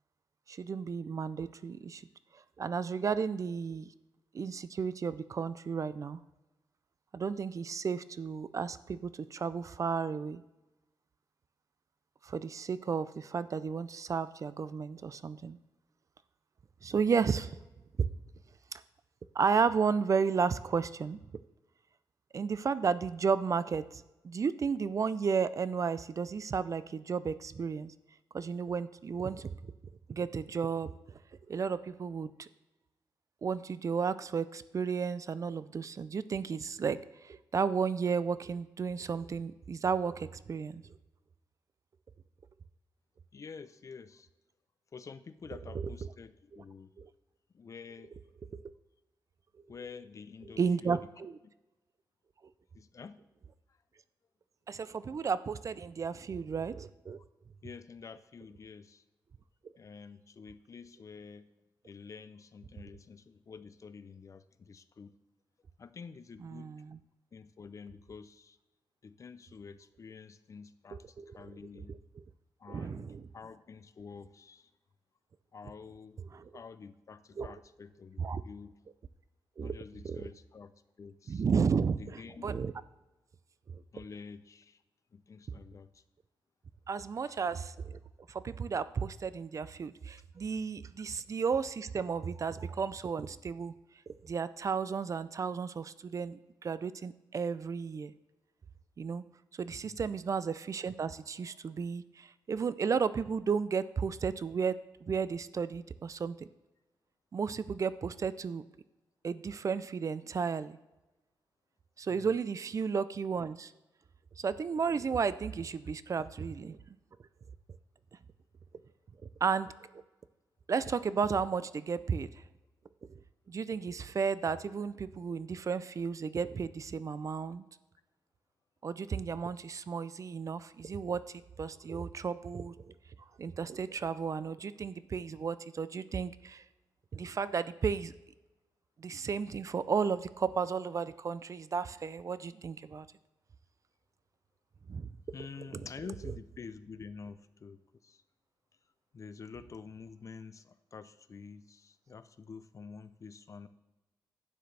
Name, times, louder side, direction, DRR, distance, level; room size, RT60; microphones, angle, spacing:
voice 1, 0.5-2.0 2.3-3.9 4.3-6.2 7.1-10.4 12.2-15.6 16.8-17.6 18.0-18.1 19.3-21.2 22.3-27.9 28.3-29.7 30.1-31.2 31.5-32.5 33.4-40.8 45.7-45.9 47.0-47.1 48.6-48.7 50.6-51.4 54.7-57.2 66.4-67.0 70.9-71.5 71.9-72.0 72.7-73.3 76.3-76.5 77.4-77.6 78.2-78.4 79.6-79.8 80.0-80.2 81.3-82.7 83.7-83.8 86.9-88.0 88.3-93.7 94.1-98.1 99.0-99.2 99.6-106.5 107.3-108.6 109.2-110.8 112.0-113.7 114.4-117.0 119.4-120.0 120.7-122.4 123.0-123.2 123.5-127.6 128.8-136.6 137.1-138.1 139.0-143.1 144.9-145.1, right 6 dB, 45° right, 15 dB, 0.4 m, -33 dB
voice 2, 43.3-44.3 44.9-46.9 47.5-48.1 49.7-51.5 52.7-53.2 57.6-59.0 59.8-61.5 61.8-65.2 65.8-66.7 67.3-68.6 69.0-72.0 72.6-74.7 75.5-76.2 76.5-78.8 79.6-81.4 82.0-82.5 83.9-84.8 85.1-86.0 91.1-91.2 99.8-100.0 112.1-112.3 145.3-148.2 149.1-153.7, left 5 dB, 45° left, 14 dB, 0.5 m, -49 dB
12.0 x 9.3 x 3.3 m, 1.0 s
wide cardioid pair, 125°, 8 cm